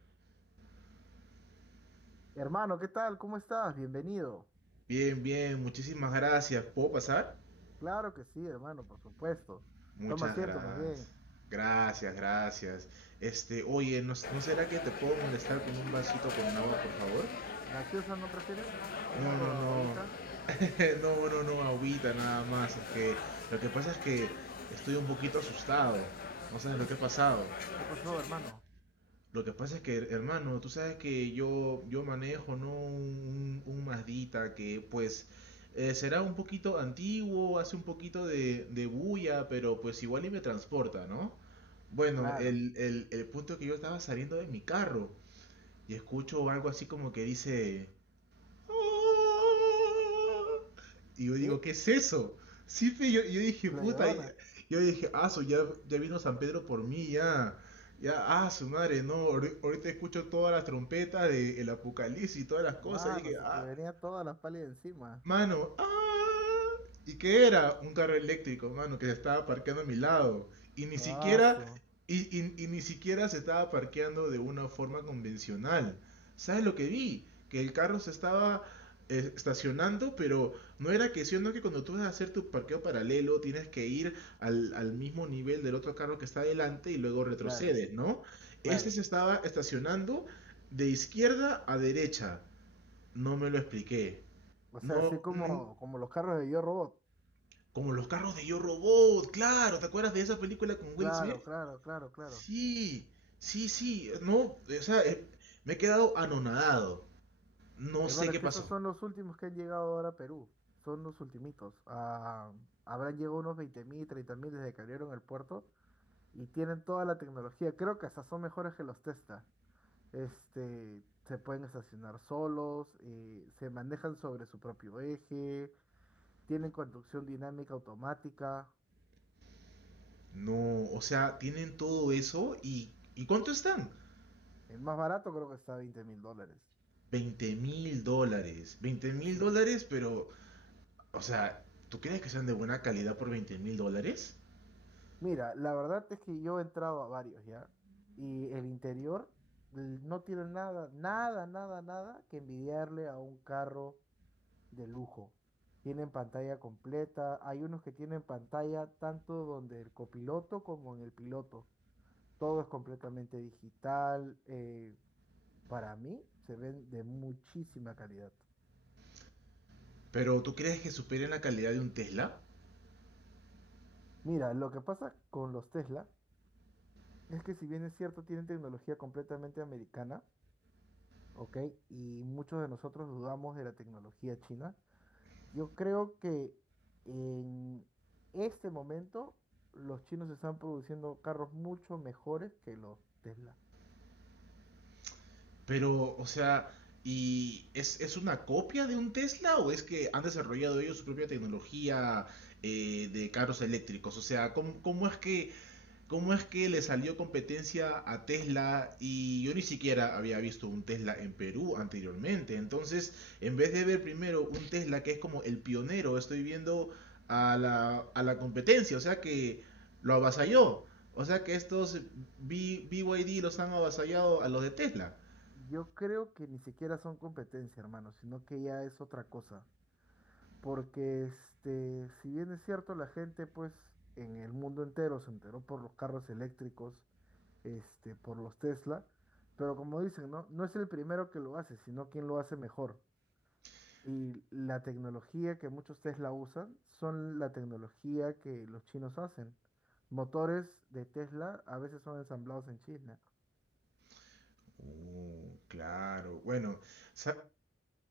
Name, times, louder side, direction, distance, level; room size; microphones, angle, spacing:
voice 1, 2.4-4.4 7.8-9.6 10.1-11.1 17.7-18.7 19.1-20.1 27.8-28.6 42.2-42.5 51.4-51.6 53.7-54.3 62.8-65.2 71.0-71.7 87.4-87.7 88.6-88.9 94.7-96.9 101.0-102.4 108.1-110.5 110.8-115.6 116.3-119.4 120.1-125.7 126.5-128.7 134.7-136.6 145.2-147.7 148.2-149.3 149.7-153.9 154.7-155.3 155.8-161.6 162.4-165.0 165.7-168.3 174.2-176.1 177.3-180.2 181.3-184.7 185.5-186.5 187.1-187.8 188.3-189.3 189.7-193.0 193.2-193.5 225.5-229.6 230.6-233.8 234.2-237.0 237.6-239.0 239.6-243.0 244.0-249.5 250.1-253.2, right 1 dB, 5° right, 0.5 m, -41 dB
voice 2, 4.9-7.7 9.9-10.9 11.5-17.7 19.1-20.0 20.5-27.6 29.3-47.9 48.6-54.3 54.7-63.6 65.2-71.6 72.1-92.7 93.1-94.2 94.8-95.6 97.7-101.3 102.3-103.0 103.4-107.1 107.8-108.7 129.5-129.7 130.3-134.1 137.1-140.7 141.1-141.6 141.9-144.3 145.1-145.2 148.1-148.2 169.0-169.3 170.1-172.4 174.2-174.3 195.0-195.4 195.7-225.4 243.6-244.0 254.1-254.3 254.8-257.3, right 3 dB, 60° right, 1.3 m, -33 dB
sound 1, 14.2-28.5, left 4 dB, 55° left, 0.9 m, -41 dB
15.5 x 10.5 x 3.2 m
head